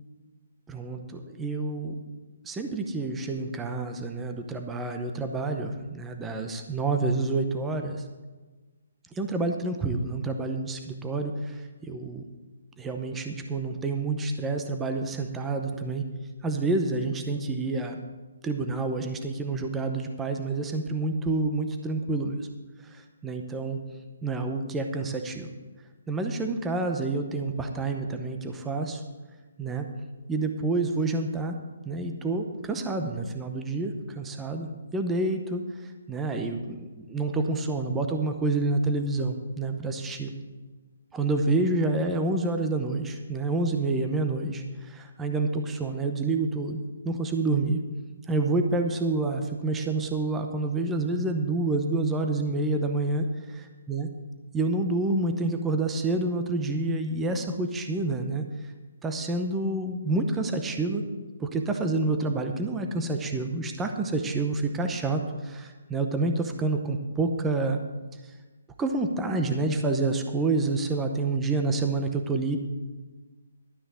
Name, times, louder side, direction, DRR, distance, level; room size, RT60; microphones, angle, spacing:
voice 1, 0.7-1.9 2.4-8.0 9.1-12.2 12.8-16.0 16.4-18.0 18.4-22.3 22.9-23.8 24.2-25.5 26.1-29.0 29.6-29.9 30.3-31.6 31.8-40.3 41.1-46.8 47.0-47.8 48.3-54.1 54.5-58.4 59.0-61.0 61.4-67.8 68.8-72.6, right 3 dB, 10° right, 5 dB, 0.7 m, -28 dB
12.0 x 5.8 x 8.2 m, 1.3 s
hypercardioid pair, 165°, 0 cm